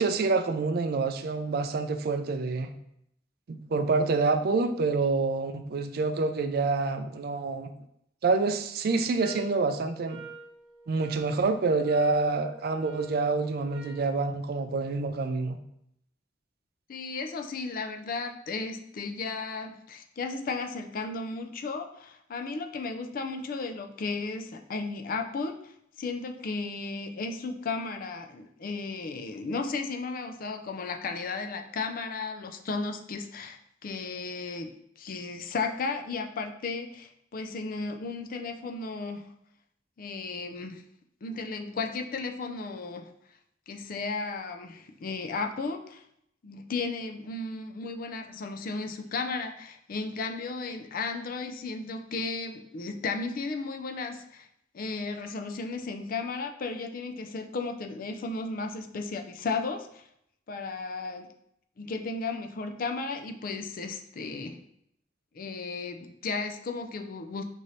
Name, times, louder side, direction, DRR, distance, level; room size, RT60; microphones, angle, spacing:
voice 1, 0.0-2.7 3.5-7.7 8.2-10.2 10.9-15.6, right 3 dB, 55° right, 8 dB, 0.4 m, -27 dB
sound 1, 9.1-14.1, right 3 dB, 35° right, 0.8 m, -47 dB
voice 2, 16.9-39.3 40.0-40.8 41.2-43.1 43.7-46.0 46.4-54.5 54.7-60.1 60.5-61.3 61.8-64.6 65.3-67.4, left 4 dB, 50° left, 6 dB, 0.4 m, -34 dB
5.2 x 2.7 x 3.1 m, 0.75 s
head